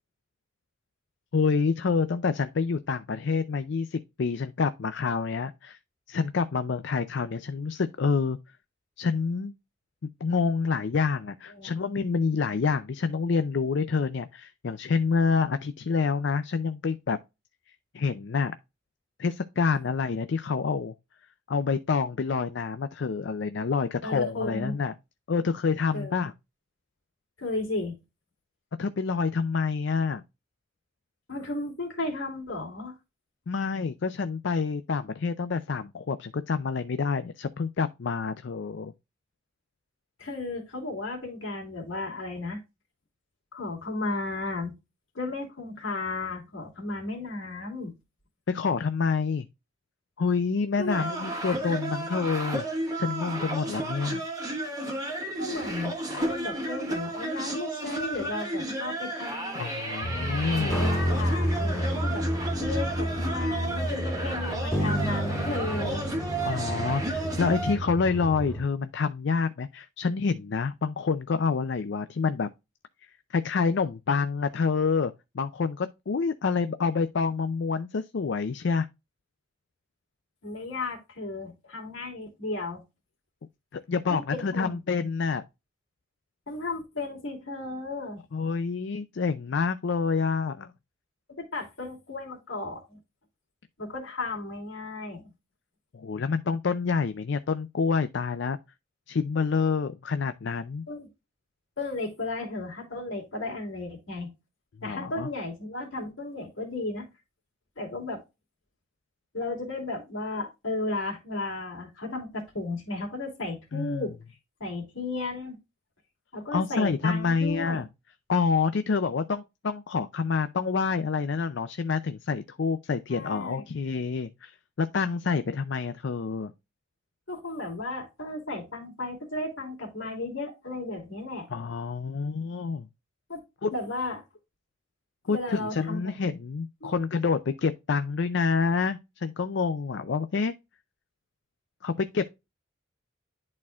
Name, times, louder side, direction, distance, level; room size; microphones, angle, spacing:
voice 1, 1.3-5.8 6.1-8.4 9.0-9.5 10.2-17.2 17.9-18.5 19.2-20.9 21.5-24.9 25.3-26.3 28.8-30.2 33.5-38.9 48.5-49.5 50.2-52.6 53.0-54.2 59.5-60.8 66.4-72.5 73.3-78.9 83.7-85.4 88.3-90.7 95.9-98.6 99.1-100.8 104.8-105.3 113.7-114.1 116.5-117.9 118.3-126.5 131.5-132.9 133.6-133.7 135.3-140.5 141.8-142.3, left 5 dB, 60° left, 0.4 m, -27 dB
voice 2, 24.0-24.8 25.9-26.3 27.4-28.0 31.3-32.9 40.2-42.6 43.5-44.7 45.1-47.9 50.8-51.1 55.4-59.7 60.5-62.3 62.6-66.0 80.4-82.8 84.1-84.8 86.5-88.2 91.5-93.0 93.8-95.3 100.9-101.1 101.8-104.3 104.8-107.1 107.8-108.2 109.3-114.1 114.6-115.6 116.3-117.8 123.1-123.6 127.3-131.5 133.3-133.4 133.7-134.2 135.3-136.0 136.8-136.9, left 2 dB, 75° left, 2.8 m, -34 dB
sound 1, 50.9-67.7, right 1 dB, 20° right, 1.3 m, -33 dB
sound 2, 60.0-68.6, equal, 15° left, 2.3 m, -30 dB
10.5 x 4.3 x 2.4 m
head